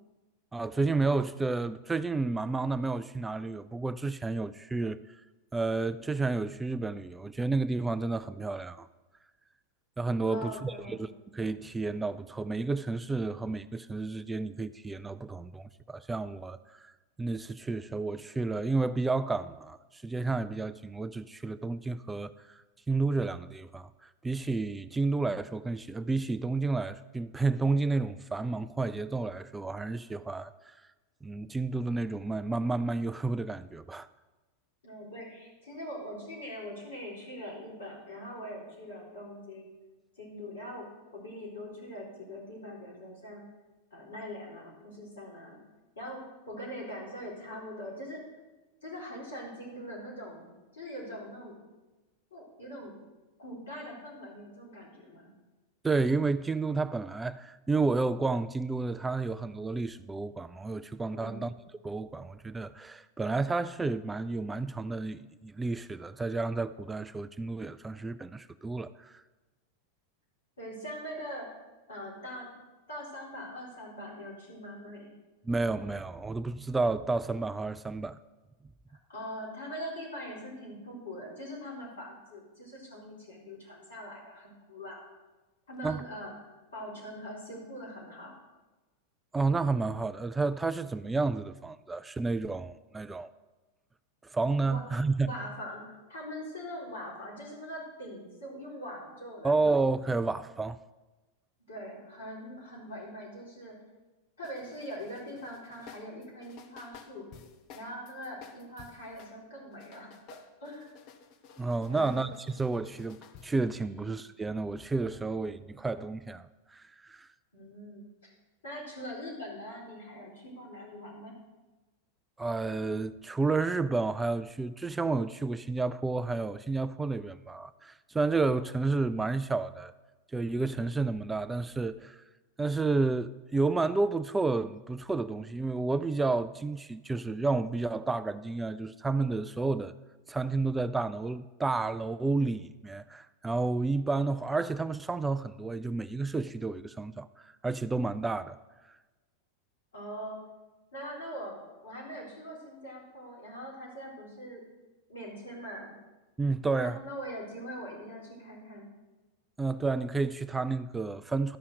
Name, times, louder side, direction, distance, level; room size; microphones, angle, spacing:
voice 1, 0.5-5.0 5.5-8.9 10.0-11.1 11.3-16.6 16.8-16.9 17.2-22.6 22.9-23.9 24.2-30.5 31.2-34.1 55.8-61.5 61.8-69.1 75.5-78.2 85.8-86.0 89.3-93.3 94.3-95.3 99.4-100.8 111.6-117.3 122.4-129.9 130.3-132.2 132.6-139.9 140.3-148.6 156.4-157.0 159.6-161.6, right 3 dB, 10° right, 0.3 m, -31 dB
voice 2, 10.3-11.1 34.8-39.7 40.2-43.4 43.9-45.6 46.0-48.2 48.8-51.5 52.3-53.0 53.4-55.3 61.1-61.4 70.6-71.5 71.9-72.5 72.9-75.1 79.1-85.0 85.7-86.3 86.7-88.4 94.7-94.8 95.2-95.8 96.1-99.5 101.7-103.8 104.4-107.2 107.7-110.1 110.6-110.9 111.9-112.3 113.9-114.1 117.5-118.3 118.6-121.3 149.9-150.4 150.9-154.6 155.1-155.9 156.7-158.9, equal, 65° left, 4.1 m, -42 dB
sound 1, 104.4-109.4 109.7-114.3, left 7 dB, 40° left, 1.0 m, -54 dB
12.0 x 5.6 x 7.9 m
figure-of-eight pair, 90°, 0 cm